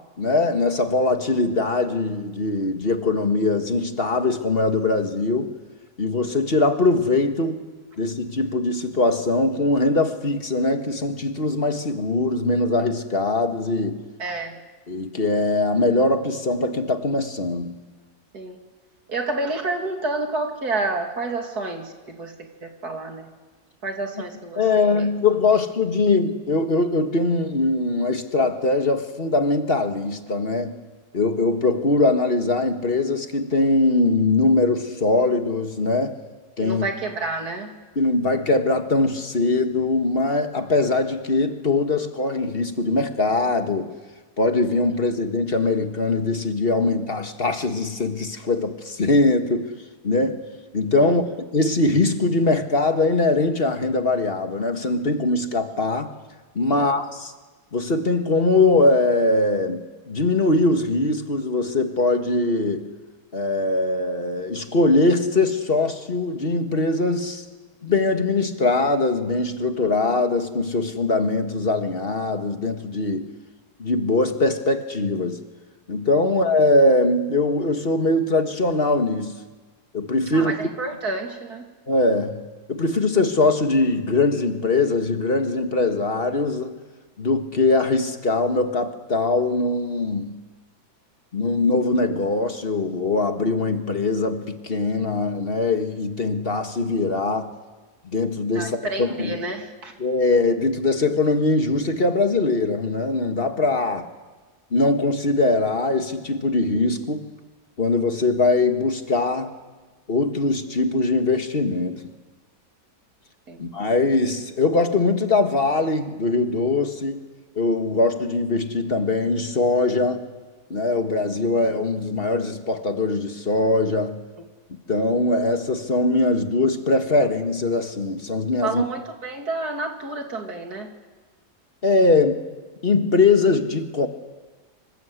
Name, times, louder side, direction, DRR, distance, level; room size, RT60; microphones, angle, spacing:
voice 1, 0.2-5.5 6.0-7.6 8.0-14.0 14.9-17.8 24.6-30.8 31.1-36.1 36.6-36.9 38.0-43.9 44.4-49.7 50.0-50.4 50.7-51.2 51.5-56.1 56.6-57.3 57.7-62.9 63.3-67.4 67.8-73.3 73.8-75.4 75.9-79.4 79.9-80.5 81.9-82.4 82.7-86.7 87.2-90.4 91.3-97.5 98.0-99.3 100.0-104.1 104.7-107.3 107.8-109.5 110.1-112.0 113.6-117.2 117.6-120.2 120.7-124.2 124.9-128.9 131.8-132.4 132.8-134.1, left 2 dB, 35° left, 7 dB, 1.9 m, -21 dB
voice 2, 14.2-14.6 18.3-18.6 19.1-22.3 22.6-23.3 23.8-25.1 36.6-37.7 51.0-51.2 56.7-56.9 76.2-76.4 80.3-81.7 98.5-99.9 113.5-113.6 128.6-130.9, right 2 dB, 70° right, 3 dB, 3.3 m, -29 dB
26.0 x 25.5 x 8.2 m, 1.3 s
omnidirectional pair, 1.7 m